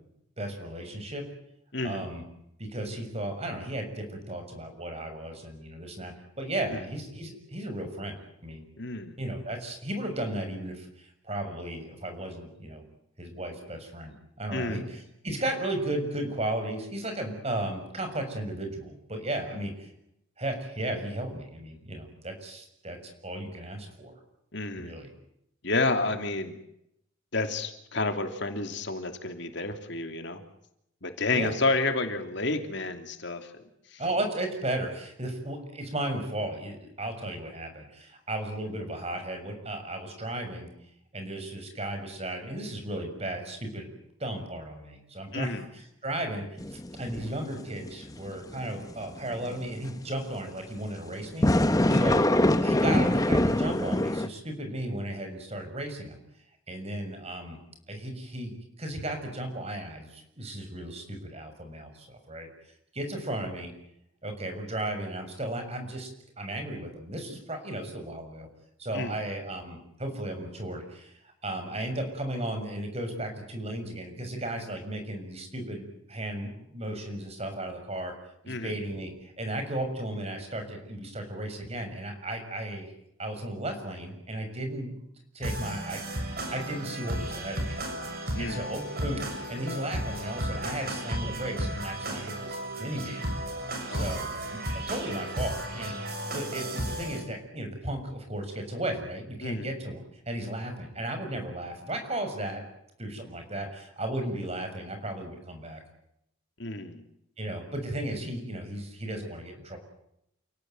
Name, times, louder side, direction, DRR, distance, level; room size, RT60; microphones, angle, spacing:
voice 1, 0.4-1.2 1.8-2.2 2.6-8.6 9.2-12.8 13.2-19.9 20.4-24.1 24.8-25.1 31.3-31.5 34.0-40.7 41.1-43.9 44.2-51.5 51.9-52.2 52.6-56.2 56.7-57.6 57.9-62.5 62.9-63.7 64.2-66.1 66.4-68.5 68.8-78.1 78.4-82.9 83.2-84.9 85.3-86.0 86.5-87.8 88.4-93.3 93.9-94.3 94.7-95.9 96.3-102.6 103.0-105.8 107.4-109.8, right 1 dB, 30° right, 6 dB, 6.5 m, -35 dB
voice 2, 1.7-2.1 8.8-9.2 14.5-14.8 24.5-24.9 25.6-26.6 27.3-30.4 31.0-33.5 33.9-34.0 45.3-45.6 51.9-52.2 68.9-69.2 78.5-78.7 88.3-88.6 93.9-94.2 99.4-99.7 106.6-107.0, left 2 dB, 60° left, 6 dB, 2.9 m, -30 dB
sound 1, 46.6-49.9 51.2-54.3, left 1 dB, 15° left, 1.1 m, -24 dB
sound 2, 85.4-97.2, right 1 dB, 50° right, 7.0 m, -34 dB
29.0 x 17.5 x 9.4 m, 0.77 s
head